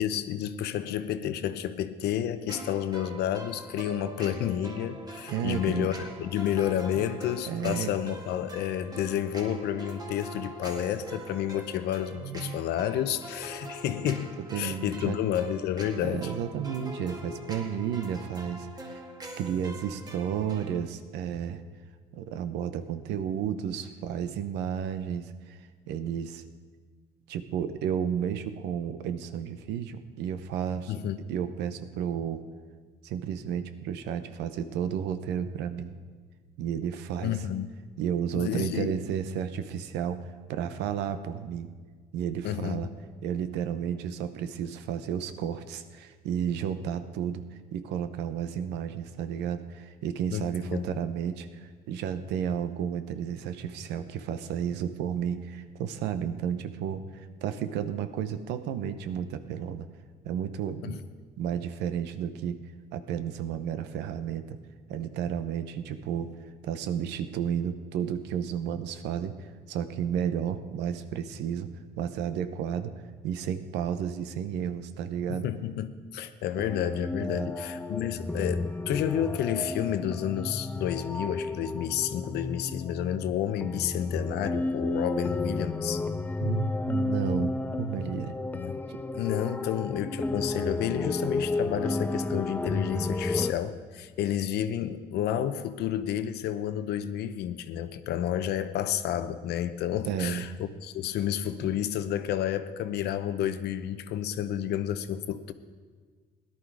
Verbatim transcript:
Isso, e diz pro ChatGPT, ChatGPT, aqui estão os meus dados, cria uma planilha uhum. de, melhor, de melhoramentos, uhum. faça uma, é, desenvolva para mim um texto de palestra para me motivar os meus funcionários e, e tudo mais, é verdade. É, exatamente, ele faz planilha, faz, cria as histórias, é, aborda conteúdos, faz imagens, eles... Tipo, eu mexo com edição de vídeo e eu faço, uhum. eu peço pro, simplesmente pro chat fazer todo o roteiro para mim. E ele faz. Uhum. E eu uso outra inteligência artificial para falar por mim. E ele uhum. fala, eu literalmente só preciso fazer os cortes e juntar tudo e colocar umas imagens, tá ligado? E quem uhum. sabe futuramente já tem alguma inteligência artificial que faça isso por mim. Então, sabe? Então, tipo, tá ficando uma coisa totalmente muito apelona. É muito mais diferente do que apenas uma mera ferramenta. É literalmente, tipo, tá substituindo tudo que os humanos fazem, só que melhor, mais preciso, mais adequado e sem pausas e sem erros, tá ligado? É verdade, é verdade. Mas, é, tu já viu aquele filme dos anos dois mil, acho que dois mil e cinco, dois mil e seis, mais ou menos, O Homem Bicentenário, com Robin Williams? Não, não varia. Não, então eu te aconselho a ver, ele justamente trabalha essa questão de inteligência artificial. Eles vivem, lá o futuro deles é o ano dois mil e vinte, né? O que para nós já é passado, né? Então, é. os, os filmes futuristas daquela época miravam dois mil e vinte como sendo, digamos assim, o futuro.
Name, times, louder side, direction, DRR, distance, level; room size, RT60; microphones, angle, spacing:
voice 1, 0.0-14.3 14.6-16.3 30.9-31.2 37.2-37.7 38.3-38.9 42.4-42.8 50.3-50.9 60.8-61.0 75.3-86.1 88.5-88.8 89.1-105.5, left 10 dB, 75° left, 12 dB, 0.8 m, -30 dB
sound 1, 2.5-20.8, right 1 dB, 25° right, 2.0 m, -43 dB
voice 2, 5.3-5.9 7.0-7.1 7.5-7.9 12.2-12.6 14.5-15.2 16.0-19.0 19.4-21.6 22.1-25.6 25.9-26.4 27.3-31.0 31.3-32.4 33.0-36.0 36.6-37.3 38.0-41.7 42.1-42.9 43.2-59.9 60.2-61.0 61.4-62.6 62.9-64.6 64.9-66.3 66.6-71.7 72.0-72.9 73.2-75.5 77.2-77.5 86.4-88.4 88.9-89.0 100.1-100.5, right 8 dB, 85° right, 11 dB, 0.9 m, -32 dB
sound 2, 76.6-93.5, left 2 dB, 10° left, 0.4 m, -32 dB
16.5 x 11.5 x 4.8 m, 1.5 s
cardioid pair, 110°, 17 cm